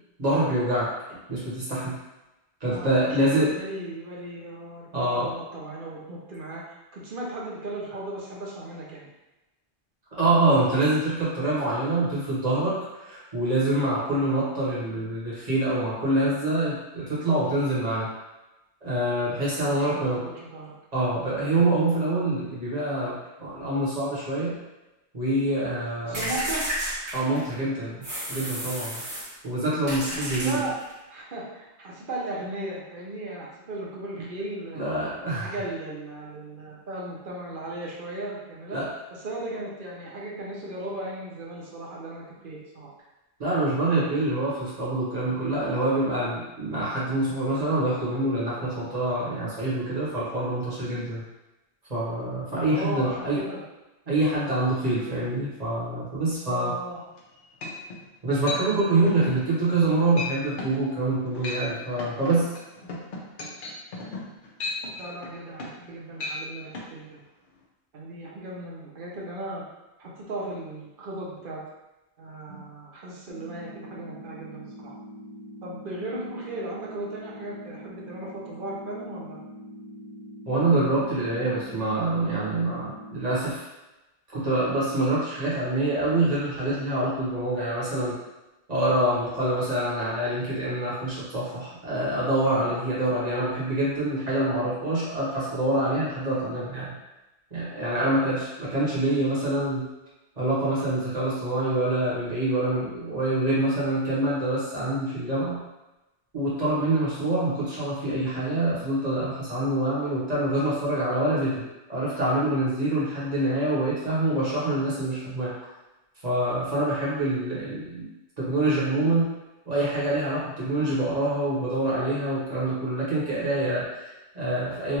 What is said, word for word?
ضهرك بيوجعك مش بتستحمل، فانت اه عشان كده لازم. تلاقي مالي اه تقعد اه تقطع معانا وتنط معاه. كنت سمعت حد بيتكلم في الحوار ده بس حابب اسمع منك يعني. اه اه انت لازم تركب بطريقه معينه وتفرد ظهرك، ولازم مع كل نطه لل- للخيل او مع كل هزه تطلع وتنزل معاه، آه بحيث يعني ظهرك ما يوج- فاهمك فاهمك. اه بقى هو هو في الاول بيبقى الامر صعب شويه، و بس هو اه ممتع. آه، ممتع جدا جدا طبعا، وبالذات لو مش خيل جديده. حسيتها حسيتها الاغنياء فاهمني، يعني حسيت ان ركوب الخيل لا حاجه لل- للفئه المجتمع العاليه شويه بتعملها. لا بس انا ده كانت يعني حاجه كان نفسي اجربها يعني من زمان الصراحه، اللي انا اركب خيل صراحه. لا انا مش بركب خيل اللي هو في اسطبل والكلام ده كله، لا اللي هو بيبقى مع حد من صحابي مثلا وياخده منه، لان احنا في منطقه يعني صعيد وكده، فالحوار ده منتشر جدا. ف... فاي حد اه عشان اي كده. اي حد عنده خيل فاهمني، ف... فبس ف اه مش بركبه كل يوم، لكن ركبته كذا مره وبحب ركوبه والكلام ده كله يعني، ف... فبس. لا لا جدا، انا بحب جدا اتعلم ركوب خيل جدا. يعني دي حاجه من الحاجات اللي انا حطيتها في الخطط بتاعتي. آه حاسس ان هي اكيد حاجه ممتعه جدا الصراحه. طب غير ركوب الخيل عندك هواية تانية، حاجة بتحب تعملها في وقت فراغك فعلا ولا؟ وانا جربت القرايه بس ما يعني ما للاسف كنت ب- بس ما جربتش حاجات علميه قوي غير الحاجات اللي ليها علاقه بالبرمجه، يعني مثلا اقرا مقاله مثلا على لينكد ان، اخش اتصفح، آه، ادور على دي ادور على دي، انا بحب جدا الحاجه اللي ما اعرفهاش ابحث وادور عليها لحد ما اتعلمها يعني. يعني انا ما كانش ما كانش ليا مثلا علاقه مثلا بالذكاء الاصطناعي ولا من بعيد ولا من قريب، غير مثلا كام ماده بس عندي في الجامعه، واتطلب مني مشروع ما كنتش اعرف فيه اي حاجه، فضلت ابحث عنه واعمل وبتاع من غير ما اتفرج على ولا فيديو، عرفت اعمله من الزيرو لحد النهايه وبقيت فاهمه وبشرحه للناس اللي مش فاهماه. ف... فانا بحب ال... ال- التكنولوجيا عموما، واي حاجه ليها علاقه بالتكنولوجيا بقراها وبدور عليها والكلام ده كله، لكن كقرايه آه، في اي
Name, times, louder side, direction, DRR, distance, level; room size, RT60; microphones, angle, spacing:
voice 1, 0.2-0.9 1.3-2.0 2.6-3.5 4.9-5.3 10.1-12.8 13.0-18.1 18.8-20.3 20.9-24.5 25.1-26.2 27.1-29.0 29.4-30.6 34.2-34.3 34.7-35.5 38.7-38.9 43.4-51.2 51.9-53.4 54.1-56.7 58.2-62.5 72.5-72.6 80.4-83.6 84.3-88.2 88.7-96.9 97.5-99.9 100.4-105.6 106.3-115.5 116.2-118.1 118.4-119.3 119.7-125.0, right 2 dB, 40° right, -8 dB, 1.2 m, -26 dB
voice 2, 2.7-6.6 6.9-9.1 19.8-20.7 21.3-21.6 26.0-26.7 30.1-30.8 31.1-34.8 35.4-42.9 52.6-53.6 54.9-55.3 56.5-57.0 65.0-67.2 67.9-69.6 70.0-71.6 72.2-74.9 75.6-79.4 97.9-98.3, right 1 dB, 55° right, -4 dB, 0.9 m, -36 dB
sound 1, 26.1-27.6 28.0-29.3 29.9-31.0, right 1 dB, 75° right, 1.5 m, -32 dB
sound 2, 57.2-57.3 57.6-58.0 58.5-58.7 59.1-59.4 59.7-59.9 60.2-60.3 60.6-60.8 61.3-61.7 62.0-65.9 66.2-66.4 66.7-66.9, left 2 dB, 55° left, 0.7 m, -34 dB
sound 3, 73.3-83.3, equal, 70° left, 1.1 m, -43 dB
3.3 x 2.5 x 2.9 m, 1.0 s
omnidirectional pair, 1.1 m